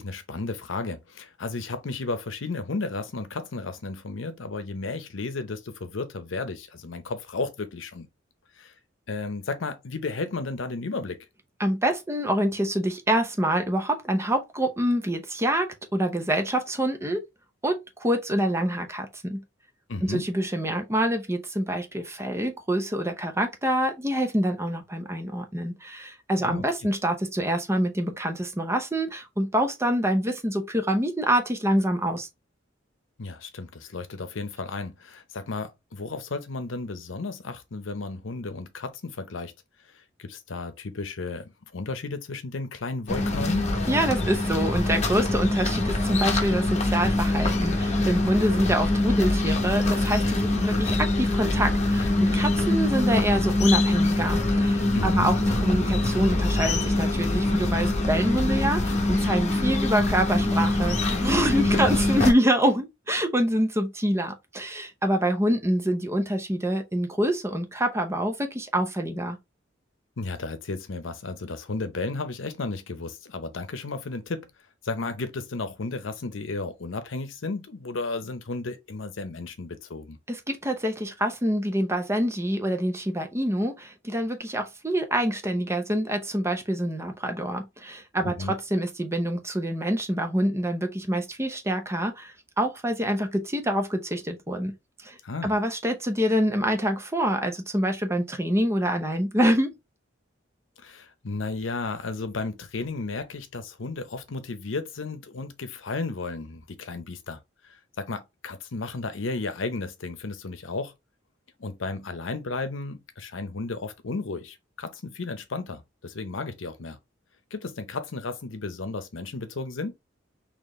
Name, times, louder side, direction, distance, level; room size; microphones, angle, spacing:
voice 1, 0.0-8.1 8.5-8.7 9.1-11.2 19.9-20.3 26.4-26.6 33.2-39.5 39.9-43.7 54.9-55.3 61.5-61.8 70.2-74.5 74.8-80.2 88.2-88.6 95.2-95.5 100.8-110.9 111.6-117.0 117.5-119.9, left 3 dB, 80° left, 0.7 m, -33 dB
voice 2, 11.6-17.2 17.6-19.4 20.0-32.3 43.9-69.4 80.3-94.7 95.0-99.7, equal, 15° right, 0.7 m, -26 dB
sound 1, 43.1-62.3, left 2 dB, 35° left, 1.0 m, -24 dB
4.3 x 3.0 x 3.1 m
head